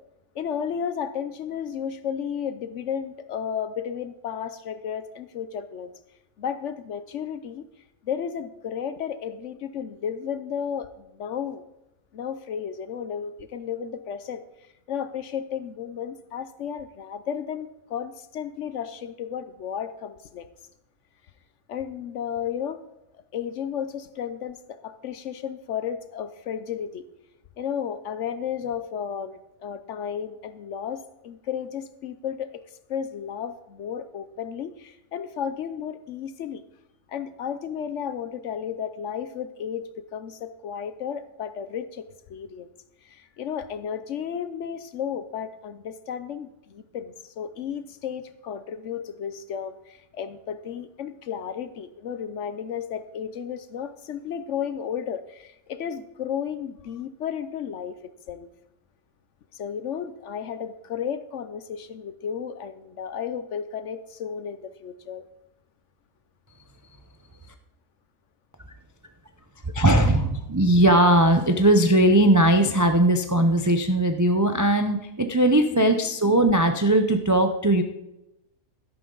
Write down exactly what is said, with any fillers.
In early years, attention is usually dividend uh, between past regrets and future plans. But with maturity, there is a greater ability to live in the now now phrase. You know, live, you can live in the present. You know, appreciating moments as they are rather than constantly rushing toward what comes next. And uh, you know, aging also strengthens the appreciation for its uh, fragility. You know, awareness of uh, uh, time and loss encourages people to express love more openly and forgive more easily. And ultimately, I want to tell you that life with age becomes a quieter but a rich experience. You know, energy may slow but understanding deepens, so each stage contributes wisdom, empathy and clarity, you know, reminding us that aging is not simply growing older, it is growing deeper into life itself. So you know, I had a great conversation with you, and uh, I hope we'll connect soon in the future. Yeah, it was really nice having this conversation with you, and it really felt so natural to talk to you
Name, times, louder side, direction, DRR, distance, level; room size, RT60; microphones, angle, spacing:
voice 1, 0.3-5.9 6.4-7.7 8.0-11.6 12.1-14.4 14.9-20.5 21.7-22.8 23.3-27.0 27.6-32.6 32.9-36.6 37.1-42.7 43.0-58.0 58.3-58.5 59.5-65.3 75.7-75.9, left 8 dB, 65° left, 12 dB, 0.9 m, -33 dB
voice 2, 69.7-77.8, right 1 dB, 30° right, 6 dB, 0.3 m, -19 dB
12.5 x 11.0 x 3.9 m, 0.89 s
omnidirectional pair, 1.5 m